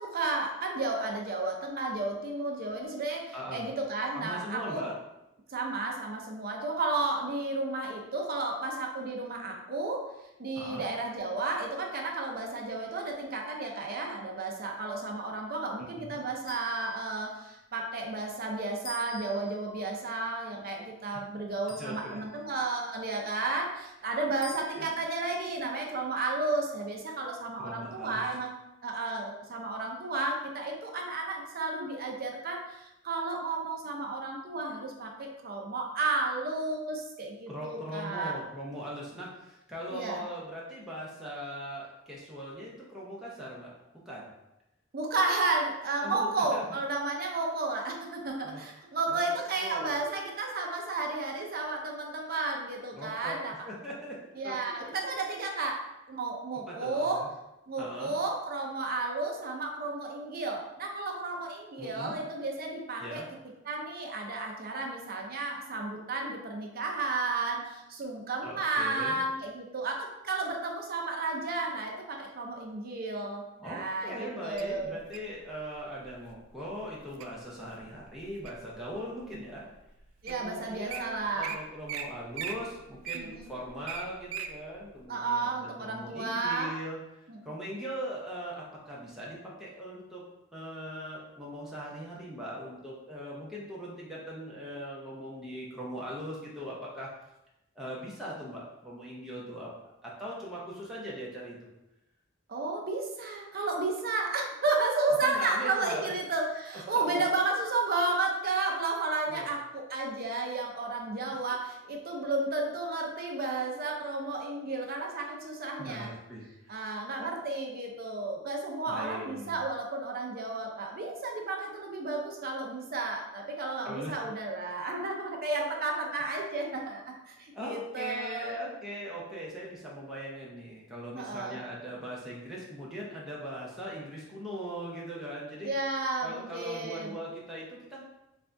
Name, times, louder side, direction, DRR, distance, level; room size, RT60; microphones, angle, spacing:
voice 1, 0.0-4.9 5.5-10.1 10.4-28.5 28.8-38.4 39.9-40.2 44.9-53.5 54.4-55.8 56.1-57.2 57.7-63.2 63.7-75.0 79.3-79.4 80.2-81.5 83.1-83.5 85.1-86.7 87.3-87.4 102.5-116.1 116.7-128.7 131.1-131.6 135.6-137.2, right 3 dB, 45° right, 1 dB, 0.6 m, -32 dB
voice 2, 3.3-3.6 4.1-4.9 10.6-10.8 15.8-16.2 21.8-22.2 24.7-24.9 27.6-28.2 37.5-43.7 44.1-44.3 46.0-46.6 48.4-48.6 49.1-49.3 49.6-50.0 52.9-53.4 53.6-54.2 54.4-54.6 56.7-57.3 57.8-58.1 61.8-62.2 63.0-63.3 68.4-69.2 73.6-79.6 80.3-87.0 87.4-90.2 90.5-97.1 97.8-99.7 100.0-101.7 105.2-106.1 106.9-107.1 109.3-109.5 115.8-116.8 117.2-117.3 118.9-119.6 123.8-124.2 127.5-135.7 136.2-138.0, equal, ahead, -6 dB, 0.6 m, -40 dB
sound 1, 16.4-17.3 18.8-19.7 21.7-22.4 24.4-25.1, left 3 dB, 75° left, 0.7 m, -46 dB
Wild animals, 74.6-75.3 76.0-76.3 76.8-77.3 77.8-78.7 79.3-79.4 80.0-80.1 80.3-80.4 80.7-81.0 81.4-81.6 81.9-82.0 82.3-84.5 85.0-85.1, right 8 dB, 90° right, 0.4 m, -38 dB
3.2 x 2.6 x 3.4 m, 0.91 s
head